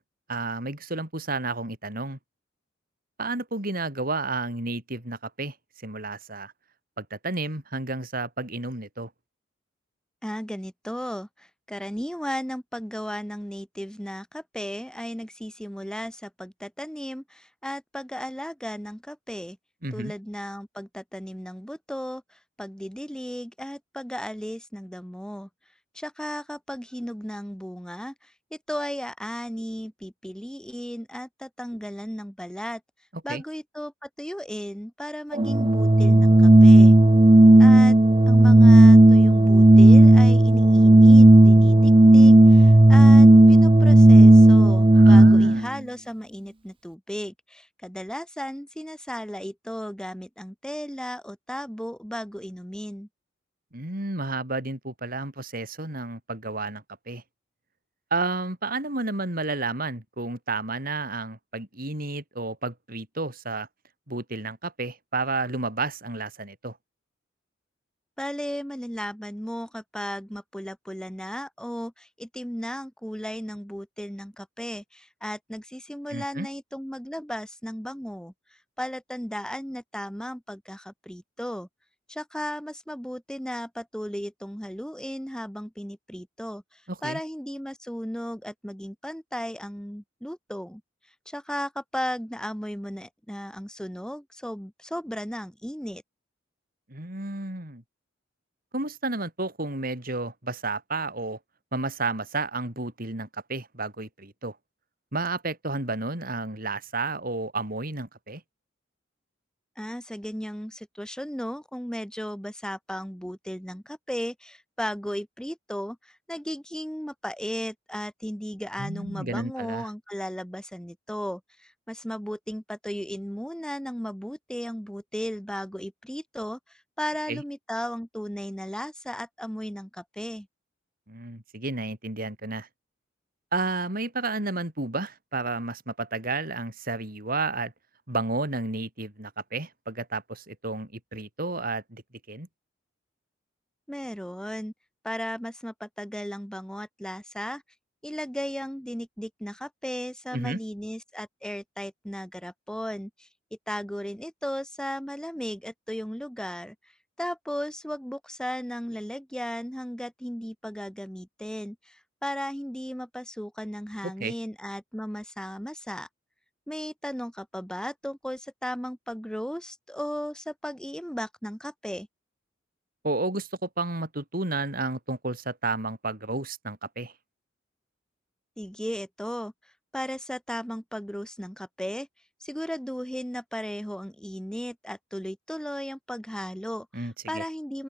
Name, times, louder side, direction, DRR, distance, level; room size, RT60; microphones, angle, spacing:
voice 1, 0.3-2.2 3.2-6.5 7.0-9.1 19.8-20.1 33.3-33.4 44.9-45.7 53.7-57.2 58.1-63.7 64.1-66.8 76.1-76.5 86.9-87.2 96.9-97.8 98.7-101.4 101.7-104.6 105.1-108.4 118.8-119.9 127.3-127.4 131.1-132.7 133.5-137.7 138.1-142.0 142.3-142.5 150.3-150.6 164.0-164.3 173.0-177.1 186.9-187.4, right 3 dB, 50° right, 5.8 m, -31 dB
voice 2, 10.2-19.6 19.9-25.5 25.9-28.3 28.7-32.8 33.2-37.0 37.6-38.0 38.3-53.1 68.2-78.3 78.8-81.7 82.1-90.8 91.3-96.0 109.8-130.5 143.9-144.7 145.0-147.6 148.0-153.3 153.7-156.7 157.2-166.1 166.7-172.1 178.6-179.5 179.9-182.1 182.4-187.8, equal, 5° left, 4.9 m, -35 dB
Organ, 35.3-45.6, right 1 dB, 30° right, 0.8 m, -12 dB
open air
head